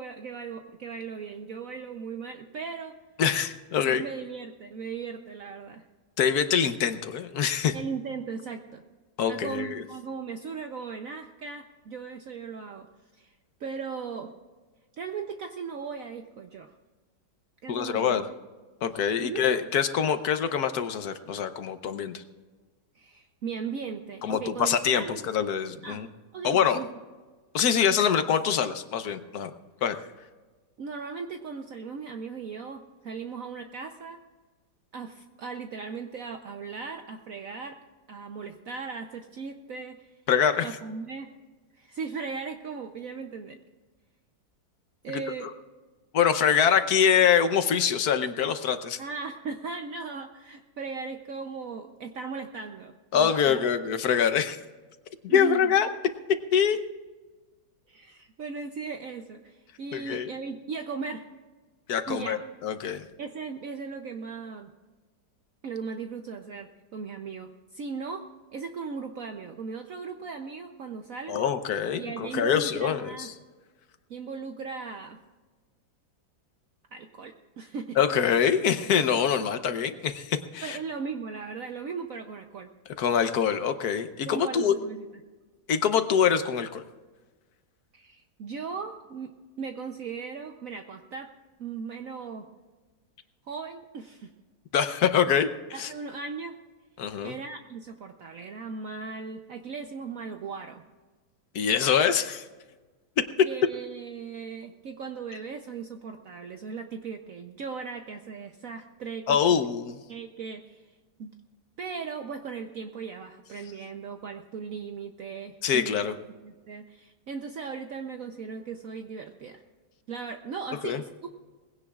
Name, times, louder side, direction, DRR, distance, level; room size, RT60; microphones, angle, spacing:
voice 1, 0.0-3.0 3.9-5.8 7.7-8.8 9.3-13.3 13.6-14.3 15.0-16.7 17.6-18.2 19.2-19.4 22.9-25.3 25.8-26.0 26.3-26.9 30.8-34.2 34.9-37.8 38.1-40.1 40.6-41.3 41.7-43.6 45.0-45.5 49.0-53.7 55.3-55.7 57.9-61.3 62.1-62.4 63.2-64.7 65.6-68.3 68.5-71.5 71.9-73.3 74.1-75.2 76.9-78.0 80.6-82.7 84.2-85.0 87.9-89.3 89.6-91.3 91.6-92.5 93.5-94.3 95.7-96.6 97.2-100.8 103.4-109.4 110.1-110.8 111.2-111.3 111.8-116.1 116.4-119.6 120.1-121.3, right 5 dB, 60° right, 5 dB, 1.0 m, -37 dB
voice 2, 3.2-4.0 6.2-7.7 9.2-9.8 17.7-18.3 18.8-22.2 24.2-26.1 26.4-26.8 27.5-29.5 29.8-30.0 40.3-40.7 45.1-45.5 46.1-49.0 53.1-54.6 55.2-55.9 56.5-56.8 59.9-60.3 61.9-62.4 62.6-63.0 71.3-73.3 78.0-80.8 83.0-84.8 85.7-86.8 94.7-95.5 95.8-95.9 97.0-97.3 101.5-102.4 103.4-103.5 109.3-110.0 115.6-116.1 120.8-121.0, left 8 dB, 65° left, 9 dB, 1.3 m, -24 dB
21.0 x 16.5 x 2.4 m, 1.3 s
omnidirectional pair, 1.9 m